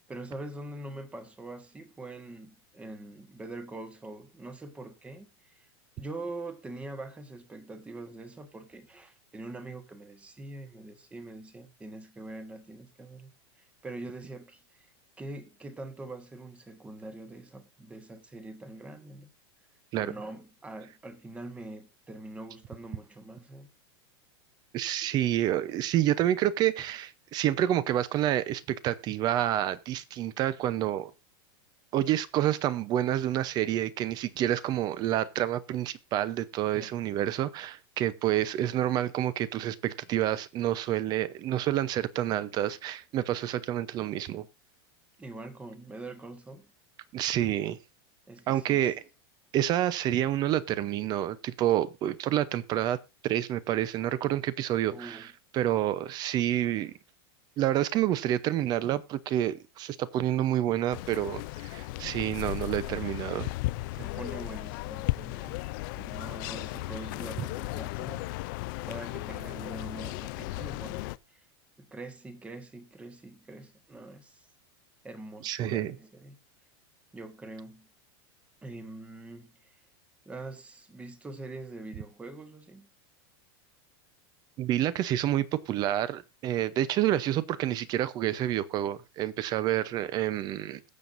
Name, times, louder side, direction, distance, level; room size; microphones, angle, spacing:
voice 1, 0.1-5.7 6.0-13.3 13.6-14.9 15.2-19.3 20.0-23.7 36.7-37.0 45.2-46.7 48.3-48.9 54.9-55.3 63.9-65.6 65.9-68.2 68.8-71.4 71.8-74.5 75.0-76.4 77.1-77.9 78.6-79.8 80.2-82.9, right 2 dB, 10° right, 1.3 m, -43 dB
voice 2, 24.7-31.1 31.9-44.5 47.1-47.8 48.5-49.0 49.5-53.0 53.2-56.9 57.6-63.5 75.4-76.0 84.6-90.8, right 12 dB, 30° right, 0.7 m, -28 dB
sound 1, 60.9-71.2, left 20 dB, 50° left, 0.5 m, -35 dB
21.5 x 7.3 x 2.6 m
supercardioid pair, 155°, 13 cm